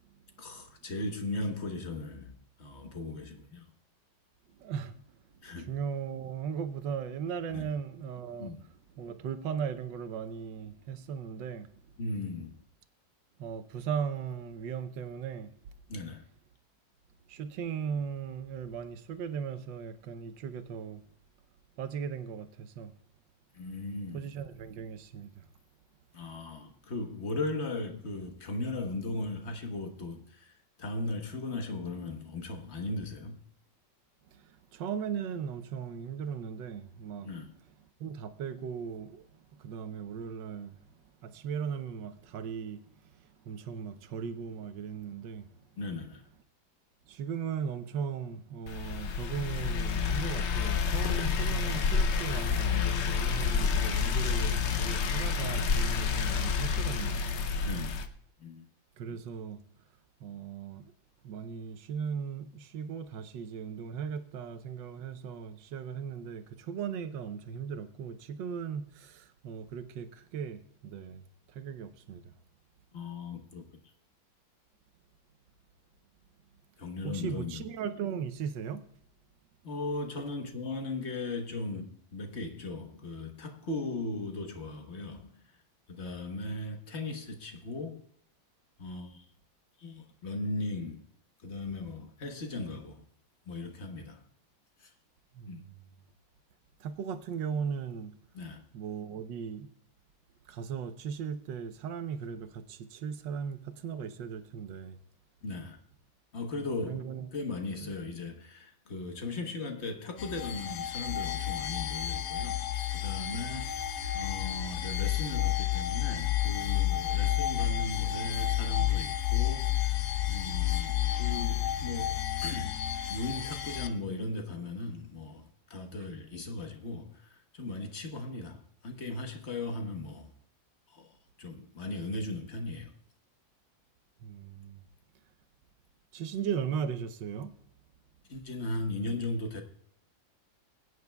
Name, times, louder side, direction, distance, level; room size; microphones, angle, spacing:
voice 1, 0.4-3.6 5.4-5.7 7.5-7.7 8.4-8.6 12.0-12.5 15.9-16.2 23.5-24.2 26.1-33.4 37.2-37.5 45.8-46.2 57.6-58.0 58.4-58.7 72.9-73.7 76.8-77.6 79.6-85.4 85.9-88.0 88.8-89.2 89.8-91.1 91.4-93.0 93.5-94.2 94.8-94.9 95.5-95.6 98.3-98.7 105.4-105.8 106.3-107.0 107.3-122.1 122.4-122.8 123.1-130.3 130.9-131.1 131.4-132.9 138.3-139.6, left 2 dB, 40° left, 1.2 m, -37 dB
voice 2, 4.6-5.1 5.4-8.5 9.0-11.7 13.4-15.5 17.3-21.0 21.8-22.9 24.1-25.5 34.3-37.3 38.0-39.2 39.5-40.7 41.2-42.8 43.2-45.5 47.1-57.2 59.0-59.6 60.2-60.9 61.2-71.2 71.5-72.3 77.0-78.9 95.3-95.8 96.8-98.1 98.7-99.7 100.5-105.0 106.8-107.3 107.7-107.9 134.2-134.8 136.1-137.5, right 7 dB, 70° right, 1.4 m, -37 dB
sound 1, 48.7-58.1, left 5 dB, 90° left, 0.6 m, -29 dB
sound 2, 110.2-123.9, left 13 dB, 65° left, 1.1 m, -31 dB
21.5 x 9.5 x 2.3 m
omnidirectional pair, 2.1 m